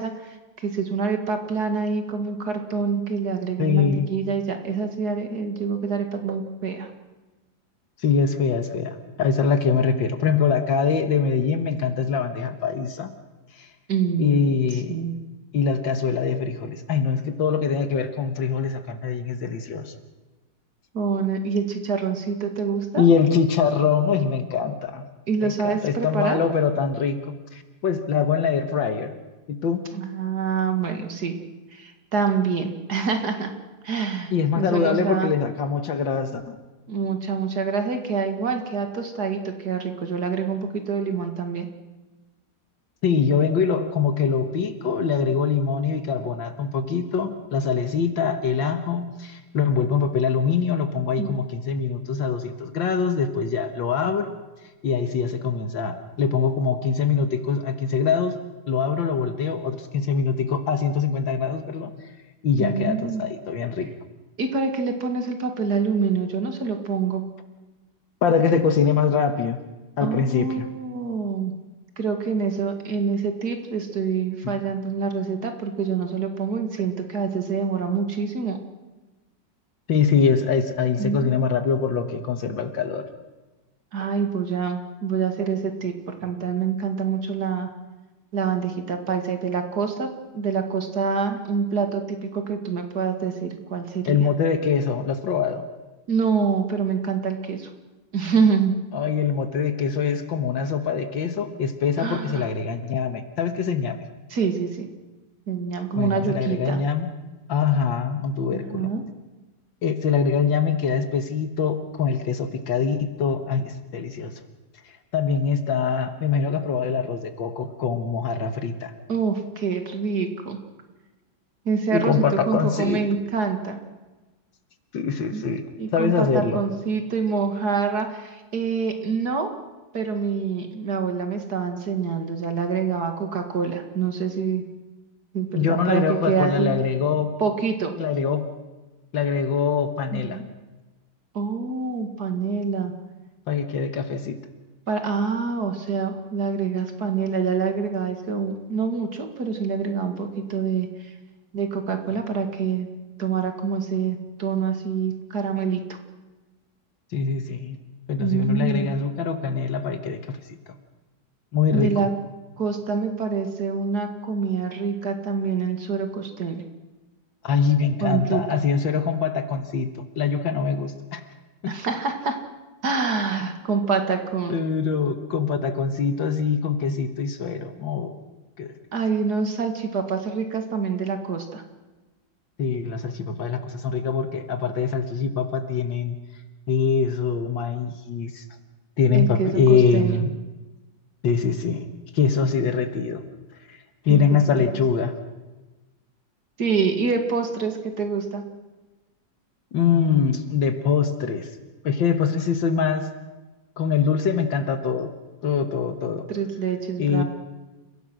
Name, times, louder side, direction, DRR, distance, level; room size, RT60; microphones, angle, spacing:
voice 1, 0.0-6.9 13.9-14.4 14.9-15.1 20.9-23.0 25.3-26.4 29.9-31.4 31.7-33.5 33.8-35.3 36.9-41.7 51.2-51.3 62.6-63.2 64.4-67.2 70.0-71.5 72.0-78.6 81.0-81.5 83.9-87.7 88.3-90.1 90.3-94.2 96.1-97.7 98.1-98.7 102.0-102.5 104.3-104.9 105.5-106.8 108.5-109.0 119.1-120.6 121.7-123.8 125.3-125.4 125.8-129.5 129.9-134.6 135.3-136.7 137.4-137.9 140.1-140.5 141.3-142.9 144.9-150.9 151.5-152.9 153.2-155.8 158.2-158.9 161.7-162.1 162.6-166.6 168.0-168.4 171.7-172.4 172.8-174.5 178.9-181.6 189.1-190.2 194.1-194.2 194.7-194.8 196.6-198.4 206.3-207.2, right 5 dB, 55° right, 6 dB, 2.6 m, -26 dB
voice 2, 3.6-4.1 8.0-13.1 13.6-13.7 14.2-15.0 15.5-19.9 23.0-25.0 25.4-29.1 29.5-29.8 34.3-36.6 43.0-54.3 54.8-58.4 58.7-61.9 62.4-63.9 68.2-69.6 70.0-70.7 74.4-74.6 79.9-83.0 94.1-95.7 98.9-104.0 105.9-107.1 107.5-108.9 109.8-114.3 115.1-118.9 121.9-123.0 124.9-125.6 125.9-126.6 135.6-137.4 138.0-138.5 139.1-140.4 143.5-144.4 157.1-157.8 158.1-160.4 161.5-162.1 167.4-171.2 171.6-171.7 174.5-178.2 178.6-178.7 182.6-186.2 186.7-188.4 189.0-190.3 191.2-191.9 192.1-193.2 193.7-195.1 199.7-201.5 201.8-203.1 203.8-205.1 205.4-206.2 207.0-207.2, left 6 dB, 80° left, 8 dB, 2.0 m, -23 dB
29.5 x 16.0 x 6.3 m, 1.2 s
omnidirectional pair, 2.1 m